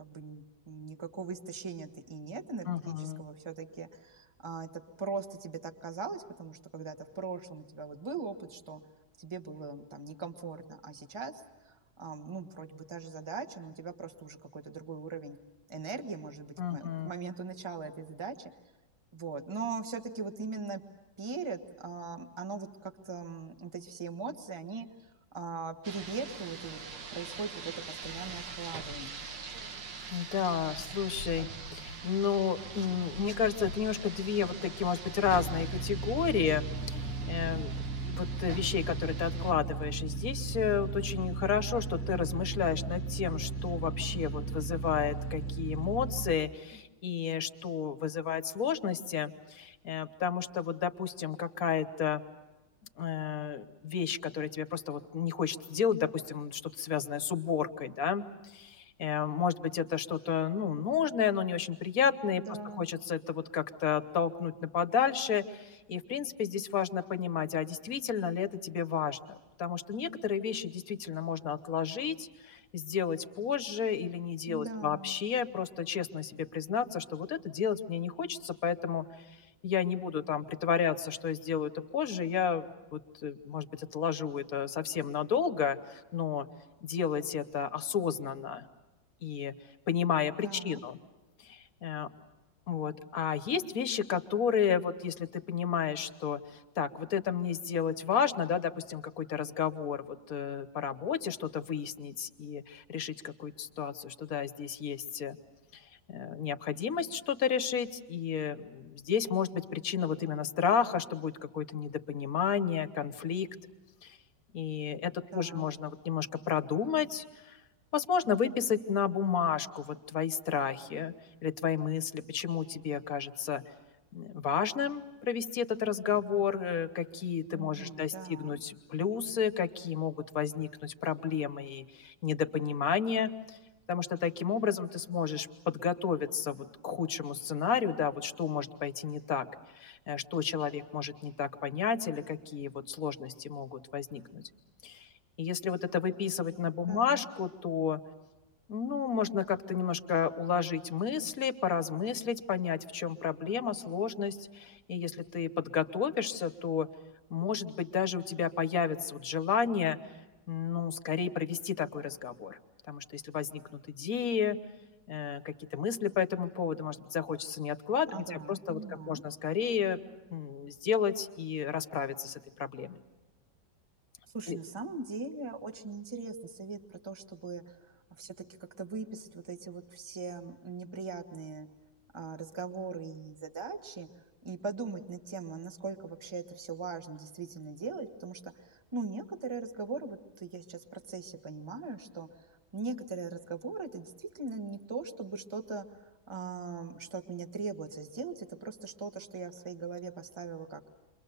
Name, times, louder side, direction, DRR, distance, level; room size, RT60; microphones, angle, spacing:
voice 1, 0.0-8.8 9.2-15.4 15.7-18.5 19.1-20.8 21.2-24.9 25.3-26.8 27.1-29.2 62.4-62.9 74.5-75.1 90.4-90.8 115.3-115.6 127.5-128.6 146.9-147.2 168.1-169.2 174.3-178.3 178.8-181.7 182.1-184.1 184.4-192.5 192.7-200.8, right 4 dB, 20° right, 6 dB, 1.1 m, -40 dB
voice 2, 2.7-3.2 16.6-17.1 30.1-37.7 38.0-52.2 53.0-62.4 62.8-79.1 79.6-86.5 86.8-88.6 89.2-89.5 89.9-91.0 91.4-92.1 92.7-96.4 96.8-105.4 105.7-113.5 114.0-114.2 114.5-117.6 117.9-121.1 121.4-123.6 124.1-133.6 133.9-139.5 139.7-144.4 144.8-145.1 145.4-148.0 148.7-156.9 157.3-160.0 160.5-162.6 162.9-164.6 165.1-173.0 174.5-174.6, left 7 dB, 55° left, 11 dB, 1.4 m, -32 dB
Rain, 25.8-39.5, right 4 dB, 80° right, 1.9 m, -43 dB
sound 1, 35.2-46.3, right 3 dB, 30° left, 1.3 m, -36 dB
29.5 x 23.5 x 6.8 m, 1.1 s
omnidirectional pair, 1.9 m